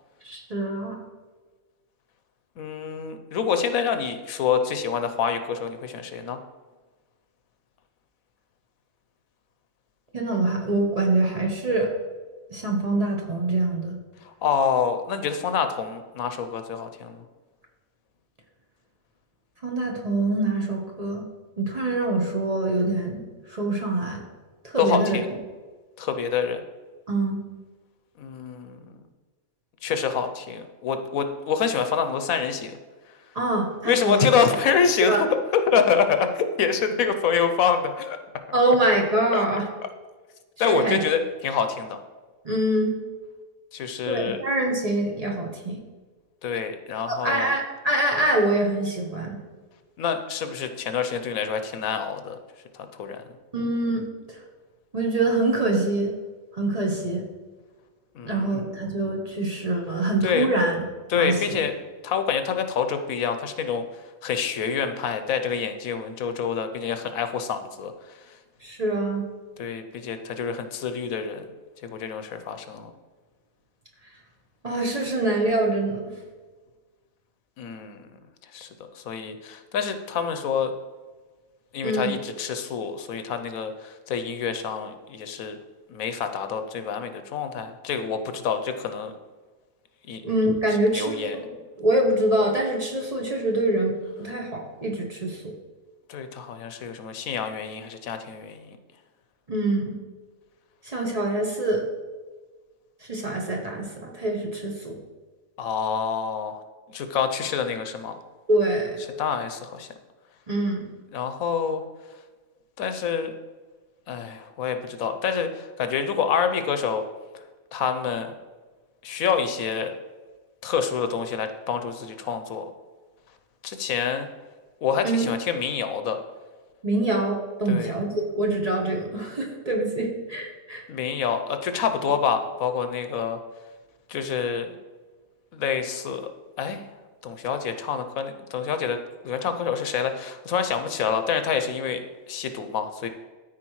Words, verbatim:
是。嗯，如果现在让你说最喜欢的华语歌手，你会选谁呢？天呐，我还我感觉还是像方大同这样的。哦，那你觉得方大同哪首歌最好听呢？方大同哪首歌？你突然让我说，有点说不上来。特别都好听，的人，特别的人，嗯，嗯，确实好听。我我我很喜欢方大同的《三人行》，啊，他为什么听到《三人行》呢？也是那个朋友放的，，Oh my god，但我真觉得挺好听的，嗯，就对，是三人行也好听，对，然爱爱后爱爱爱我也很喜欢。那是不是前段时间对你来说还挺难熬的？就是他突然，嗯，我就觉得很可惜，很可惜，然后他就去世了，很突对然，而对，并且且他我感觉他跟陶喆不一样，他是那种很学院派，戴着个眼镜，文绉绉的，并且也很爱护嗓子，是啊，对，并且他就是很自律的人，结果这种事儿发生了。啊，世事难料，真的。嗯，是的，所以，但是他们说，因为他一直嗯，吃素，所以他那个在音乐上也是没法达到最完美的状态。这个我不知道，这可能一嗯，感是觉吃素，流言。我也不知道，但是吃素确实对人不太好，一直吃素。对，他好像是有什么信仰原因还是家庭原因。嗯，像小 S 是小 S 还是大 S 吧，她也是吃素。哦，就刚去世的那个是吗？对，是大 S 好像。嗯，然后，但是，哎，我也不知道。但是感觉如果 R and B 歌手他们需要一些特殊的东西来帮助自己创作，之前我还挺喜欢嗯，听民谣的。民谣董对，小姐，我只知道这个，对不起。民谣呃就差不多吧，包括那个就是类似，哎，董小姐唱的歌，董小姐的原唱歌手是谁来？我突然想不起来了。但是她也是因为吸毒嘛，所以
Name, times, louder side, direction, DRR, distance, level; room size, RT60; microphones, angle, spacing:
voice 1, 0.2-1.0 10.1-11.9 12.5-14.0 19.6-21.2 21.6-24.2 24.6-25.2 27.1-27.4 33.3-34.3 35.0-35.2 38.5-39.7 40.6-41.0 42.4-42.9 44.0-45.8 47.1-49.4 53.5-54.1 54.9-56.1 56.5-57.3 58.2-60.8 61.1-61.6 68.6-69.2 74.6-76.1 81.8-82.1 90.2-91.5 91.8-95.5 99.5-100.0 100.8-101.8 103.1-105.0 108.5-109.0 110.5-110.9 125.0-125.3 126.8-130.8, right 2 dB, 30° right, 0 dB, 1.0 m, -25 dB
voice 2, 2.6-6.4 14.2-17.2 24.8-25.2 26.0-26.6 28.2-28.8 29.8-32.8 33.8-35.3 35.5-38.2 38.5-38.6 39.3-39.4 40.6-42.0 43.7-44.4 46.4-47.5 50.0-52.4 52.8-53.2 58.2-58.7 60.2-60.5 61.1-61.7 62.0-63.9 64.2-67.9 69.6-71.4 71.8-72.9 77.6-78.0 78.5-78.7 79.0-80.7 81.7-85.6 85.9-89.1 90.1-90.2 90.9-91.4 96.1-98.7 105.6-106.6 106.9-108.1 109.2-109.9 111.1-111.8 112.8-113.3 114.1-117.0 117.7-118.3 119.0-119.9 120.6-122.7 123.6-124.3 124.8-126.2 127.7-127.9 130.9-133.4 134.1-134.8 135.5-136.2 136.6-136.8 137.2-139.0 139.2-143.1, left 7 dB, 85° left, 8 dB, 1.1 m, -26 dB
13.5 x 4.6 x 3.1 m, 1.3 s
omnidirectional pair, 1.4 m